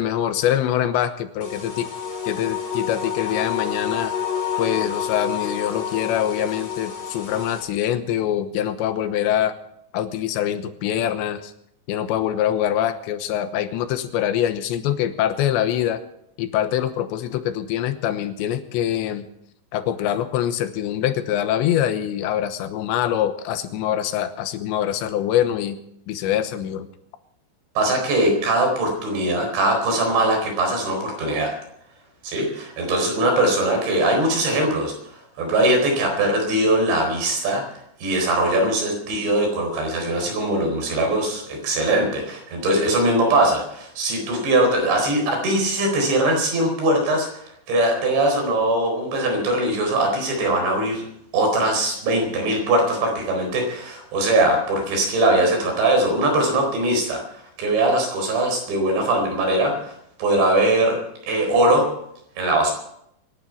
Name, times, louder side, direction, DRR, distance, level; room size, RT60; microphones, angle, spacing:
voice 1, 0.0-1.9 2.2-4.1 4.6-9.5 9.9-11.5 11.9-16.0 16.4-19.3 19.7-25.8 26.1-26.9, left 11 dB, 85° left, 9 dB, 3.3 m, -24 dB
sound 1, 1.4-7.6, left 7 dB, 30° left, 1.3 m, -29 dB
voice 2, 27.8-31.5 32.2-34.9 35.4-37.6 38.0-51.0 51.3-61.9 62.4-62.7, right 1 dB, 80° right, 3 dB, 6.7 m, -21 dB
25.5 x 12.0 x 4.7 m, 0.75 s
omnidirectional pair, 5.1 m